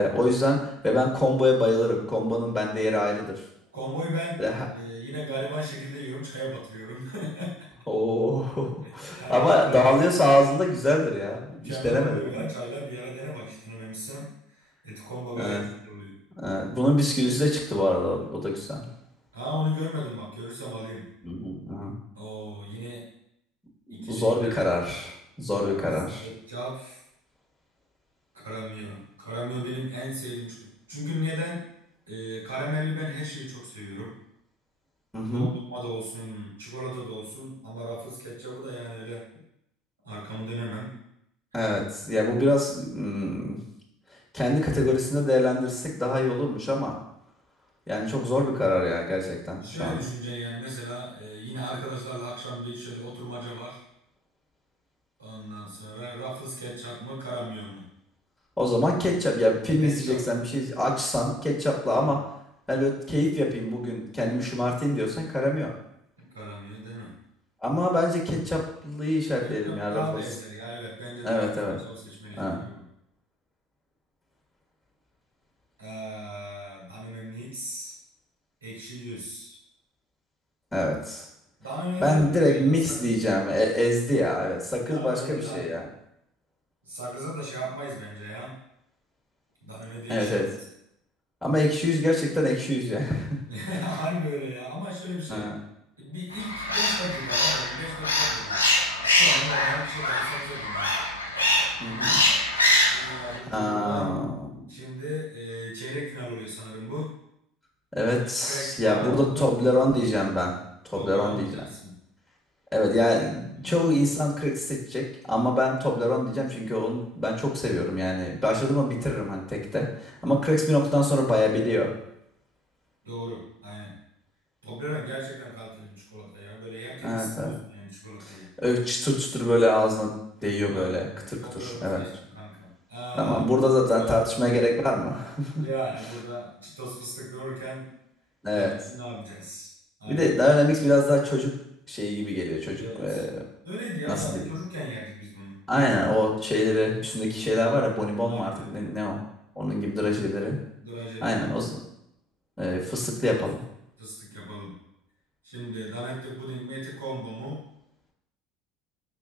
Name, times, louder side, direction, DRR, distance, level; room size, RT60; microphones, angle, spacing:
voice 1, 0.0-3.3 4.4-4.6 7.9-12.5 15.4-15.6 16.4-18.8 21.2-21.9 23.9-26.3 35.1-35.5 41.5-43.6 44.3-47.0 47.9-50.0 58.6-62.2 62.7-65.7 67.6-70.2 71.2-71.8 72.4-72.6 80.7-81.3 82.0-85.8 90.1-90.4 91.4-93.4 95.3-95.6 101.8-102.2 103.5-104.5 107.9-110.6 110.8-111.5 112.7-121.9 127.0-127.5 128.2-130.1 130.4-132.0 133.1-135.6 138.4-138.7 140.1-141.5 141.9-143.4 144.1-144.4 145.7-149.2 149.6-150.6 151.2-151.8 152.6-153.6, left 1 dB, 5° left, -3 dB, 1.6 m, -25 dB
voice 2, 3.7-7.7 9.1-9.9 11.6-14.3 14.5-16.1 19.3-21.1 22.1-23.0 23.9-24.5 25.6-26.0 26.2-27.0 28.3-31.6 32.1-34.1 35.3-39.2 40.0-40.9 49.6-53.8 55.2-57.8 59.8-60.2 62.0-62.1 66.2-67.1 69.4-71.5 71.8-72.8 75.8-77.9 78.6-79.6 81.6-83.1 84.8-85.7 86.8-88.5 89.6-90.5 93.5-95.5 96.0-98.6 99.1-101.0 102.9-104.4 104.7-107.1 108.4-109.5 110.9-111.9 113.5-113.8 123.0-123.9 124.6-128.5 130.7-133.4 134.0-134.1 135.6-137.9 138.5-139.7 140.0-140.3 142.8-143.2 143.6-145.5 148.3-148.9 150.8-151.5 153.3-153.5 154.0-154.7 155.4-157.6, equal, 80° right, -4 dB, 2.3 m, -36 dB
sound 1, 96.3-103.4, left 1 dB, 90° left, 0.8 m, -24 dB
6.3 x 6.0 x 2.5 m, 0.76 s
figure-of-eight pair, 65°, 0 cm